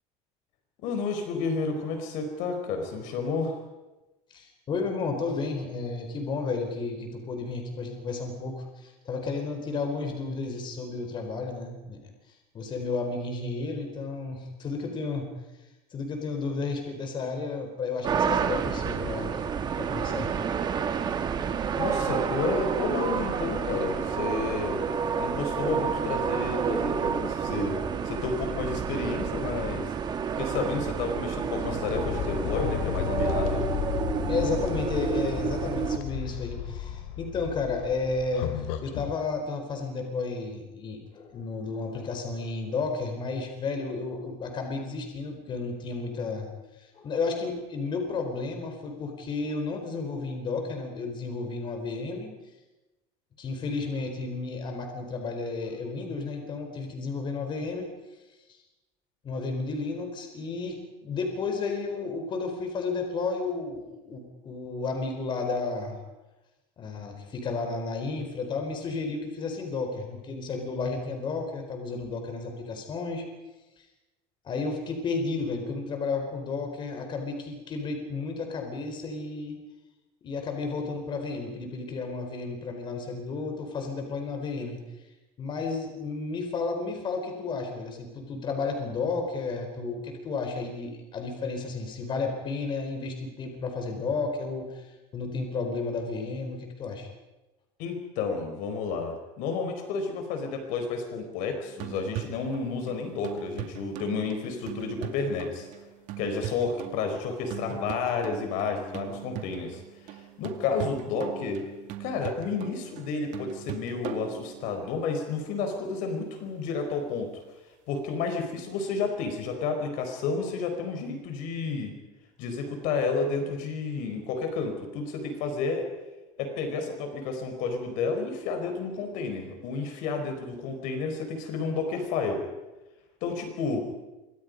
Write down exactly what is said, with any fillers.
Boa noite, meu guerreiro. Como é que você tá, cara? Você me chamou? Oi, meu irmão, tô bem. É, que bom, velho, que, que tu pôde vir aqui pra gente conversar um pouco. Tava querendo tirar algumas dúvidas sobre o trabalho, né? É, Você é meu amigo engenheiro, então tudo que eu tenho, tudo que eu tenho dúvida a respeito dessa área, pra- eu acho que vai ser melhor você para para conversar comigo. Nossa, eu tô na dúvida então, cara. Você não gostou muito trazer dúvidas. Você, você tem um pouco mais de experiência, mas fiquei sabendo que você estava mexendo com algumas tarefas de telefone, né? Que é mais a minha área. É exatamente, é, é exatamente sobre isso aí. Então, cara, é, eu tava, tava fazendo deploy em- no, de uma aplicação em Docker, mas, velho, eu, eu acabei desistindo porque eu não tinha muita. Eu acho que meu problema foi porque eu não desenvolvi em Docker, né? Eu desenvolvi no A V M, que infelizmente mi- a máquina de trabalho é, é Windows, né? Então eu tive que desenvolver no A V M, no A V M de Linux, e depois aí, o, o- quando eu fui fazer o deploy, o, o, o amigo lá da, a- que fica lá na, na infra e tal, me sugeriu que fizesse em Docker, porque no servidor lá já tinha Docker, estava usando Docker nas aplicações. Aí eu fiquei perdido, velho, porque eu não trabalhava com Docker, acabei que quebrei muito a cabeça e, e acabei voltando para a V M. Eu pedi para ele criar uma V M para mim lá no servidor, estou fazendo deploy na V M. Mas me fala, me fala o que tu acha, velho. Assim, tu, tu trabalha com Docker, tu, o que é que tu acha aí de a diferença assim, se vale a pena investir tempo para fazer Docker ou, ou não tem problema da V M, o que é que tu acha? Então, vamos lá. Normalmente, quando a gente vai fazer deploys mais complexos, a gente não usa nem Docker, a gente tem uma infraestrutura de Kubernetes, que aí já são para a gente orquestrar várias imagens, vários containers. No caso, o Docker, cara, o início dele pode ser meio assustador, mas no fim das contas é muito direto ao ponto. Porque o mais difícil você já tem, você já tem a aplicação e você já tem um jeito de, de executar ela dentro de em qualquer canto. Tudo que você tem que fazer é pegar essa tua aplicação, o código dela e enfiar dentro do container. O enfiar dentro do container, você tem que escrever um Dockerfile. Então, tipo,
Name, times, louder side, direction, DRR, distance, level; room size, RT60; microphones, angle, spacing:
voice 1, 0.8-3.6 21.8-24.8 25.2-27.8 28.0-29.9 30.4-33.7 97.8-105.7 106.2-109.8 110.1-111.6 112.0-117.4 117.9-121.9 122.4-125.9 126.4-132.4 133.2-133.8, left 4 dB, 65° left, 5 dB, 4.7 m, -31 dB
voice 2, 4.3-12.0 12.5-15.3 15.9-19.3 19.7-20.3 34.3-38.5 38.8-46.5 46.8-52.3 53.4-57.9 59.2-65.9 66.8-73.2 73.8-73.9 74.4-79.5 80.2-84.8 85.4-94.9 95.1-97.1, left 4 dB, 30° left, 4 dB, 4.5 m, -32 dB
sound 1, 18.0-36.0, right 7 dB, 30° right, 1.6 m, -29 dB
sound 2, 31.6-39.2, left 11 dB, 85° left, 2.7 m, -33 dB
sound 3, 101.7-115.0 118.6-118.7, right 12 dB, 60° right, 2.2 m, -40 dB
27.5 x 25.0 x 5.4 m, 1.1 s
cardioid pair, 155°, 15 cm